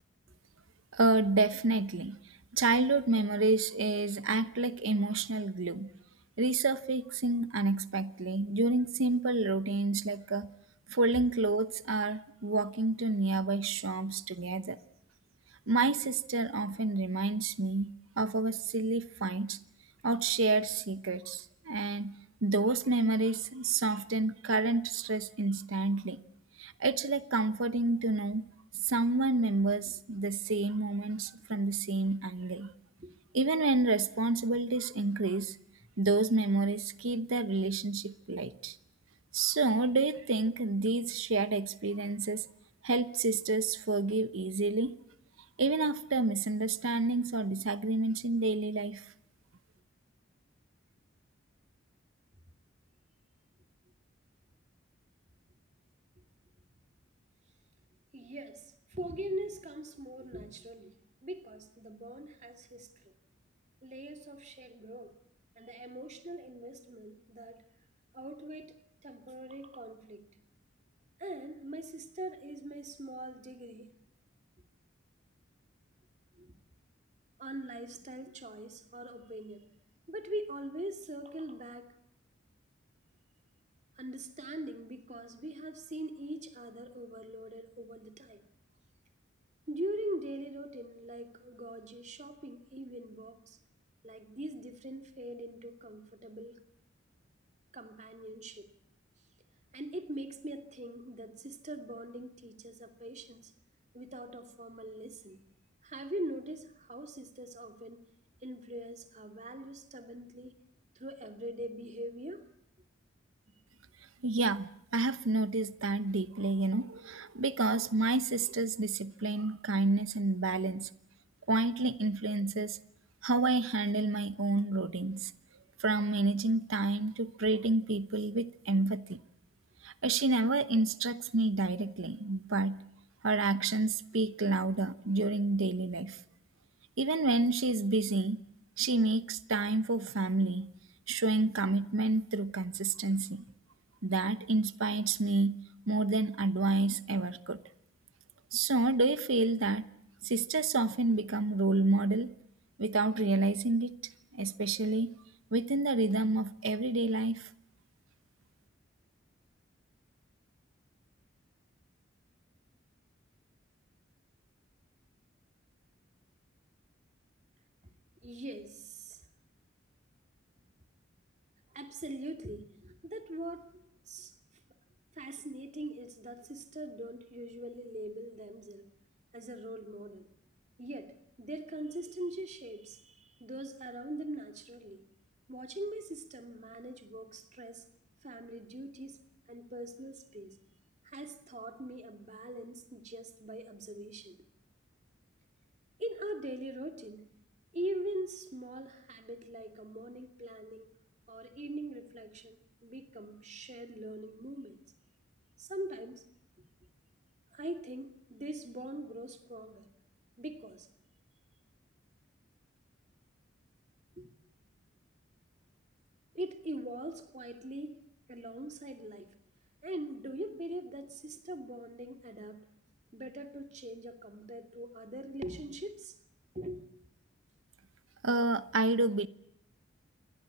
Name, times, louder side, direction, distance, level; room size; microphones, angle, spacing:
voice 1, 0.9-5.9 6.4-10.5 10.9-14.8 15.7-19.6 20.0-22.1 22.4-26.2 26.6-28.4 28.7-32.7 33.3-35.6 36.0-38.8 39.3-42.4 42.8-44.9 45.6-49.1 114.2-120.9 121.5-122.8 123.2-125.3 125.8-129.2 129.8-132.8 133.2-136.2 137.0-138.4 138.8-140.7 141.1-143.5 144.0-145.6 145.9-147.6 148.5-149.9 150.2-152.3 152.8-153.9 154.3-155.1 155.5-157.5 228.2-229.3, right 3 dB, 90° right, 1.0 m, -29 dB
voice 2, 58.1-60.9 61.2-63.1 63.8-65.1 65.6-67.6 68.1-68.8 69.0-70.3 71.2-73.9 76.3-76.5 77.4-79.6 80.1-81.9 84.0-88.4 89.7-93.6 94.0-96.6 97.7-98.7 99.7-103.5 103.9-105.4 105.8-108.0 108.4-110.5 110.9-112.5 113.5-113.6 168.2-169.2 170.6-170.7 171.7-174.3 175.1-178.9 179.3-180.3 180.8-185.0 185.5-187.8 188.2-189.2 189.5-190.6 191.0-194.4 196.0-197.3 197.7-200.9 201.3-202.6 202.8-204.8 205.6-206.2 207.5-209.9 210.4-210.9 214.2-214.3 216.3-219.3 219.8-222.7 223.1-226.2 226.5-226.8, right 1 dB, 35° right, 2.7 m, -42 dB
28.0 x 23.5 x 8.6 m
head